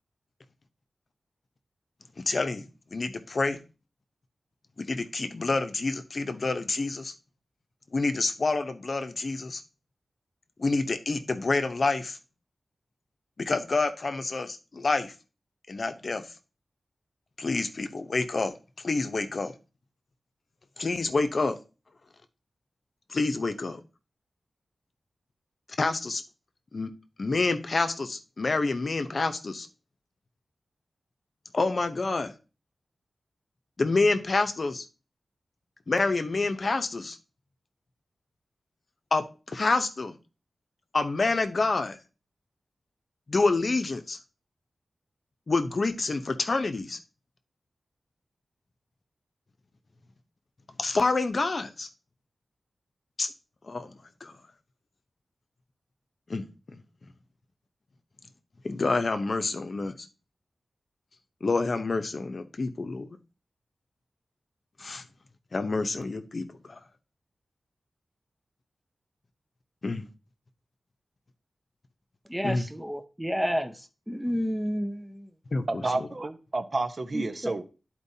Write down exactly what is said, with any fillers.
I'm telling you, we need to pray. We need to keep the blood of Jesus, plead the blood of Jesus. We need to swallow the blood of Jesus. We need to eat the bread of life because God promised us life and not death. Please, people, wake up. Please wake up. Please wake up. Please wake up. Pastors, m- men pastors, marrying men pastors. Oh my God. The men pastors marrying men pastors. A pastor, a man of God, do allegiance with Greeks and fraternities, foreign gods. Oh my God. Mm. May God have mercy on us. Lord, have mercy on your people, Lord. Have mercy on your people, God. Mm. Mm. Yes, Lord. Yes. Mm. Help us, Lord. Apostle, Apostle, he is so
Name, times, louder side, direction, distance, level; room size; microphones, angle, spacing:
voice 1, 2.2-3.6 4.8-7.1 7.9-9.6 10.6-12.2 13.4-15.1 15.7-16.3 17.4-19.5 20.8-21.6 23.1-23.8 25.8-26.2 26.7-26.9 27.2-29.7 31.5-32.3 33.8-34.9 35.9-37.2 39.1-39.2 39.5-40.2 40.9-42.0 43.3-44.2 45.5-47.0 50.8-51.9 53.2-53.3 53.6-54.3 56.3-56.8 58.6-60.1 61.4-63.1 64.8-65.0 65.5-66.8 69.8-70.1 72.4-72.7 75.5-76.1, left 3 dB, 55° left, 0.8 m, -28 dB
voice 2, 72.3-73.8 74.1-75.3 77.1-77.5, equal, 5° right, 0.7 m, -30 dB
voice 3, 75.7-77.6, right 2 dB, 45° right, 0.8 m, -30 dB
11.5 x 4.4 x 2.8 m
wide cardioid pair, 70°, 0 cm